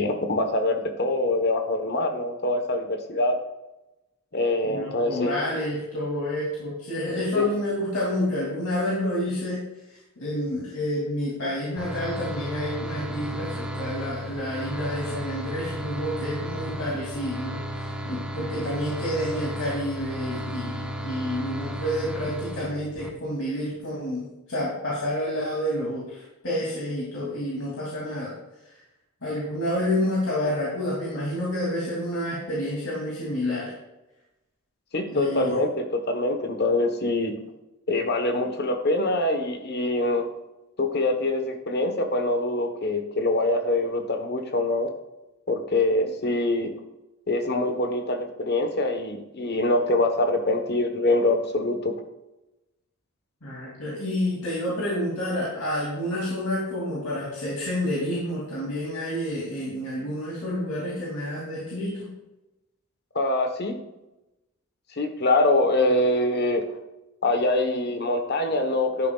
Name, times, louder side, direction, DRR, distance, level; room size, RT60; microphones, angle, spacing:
voice 1, 0.0-3.4 4.3-5.4 7.3-7.5 34.9-37.4 37.9-40.3 40.8-44.9 45.5-46.7 47.3-51.9 63.1-63.8 64.9-66.6 67.2-69.1, left 2 dB, 50° left, 6 dB, 1.2 m, -24 dB
voice 2, 4.6-9.6 9.9-28.3 29.2-33.7 35.1-35.6 53.4-62.1, left 1 dB, 85° left, -5 dB, 2.8 m, -29 dB
sound 1, 11.8-23.1, equal, 5° right, 1.0 m, -34 dB
12.0 x 10.5 x 2.4 m, 0.98 s
head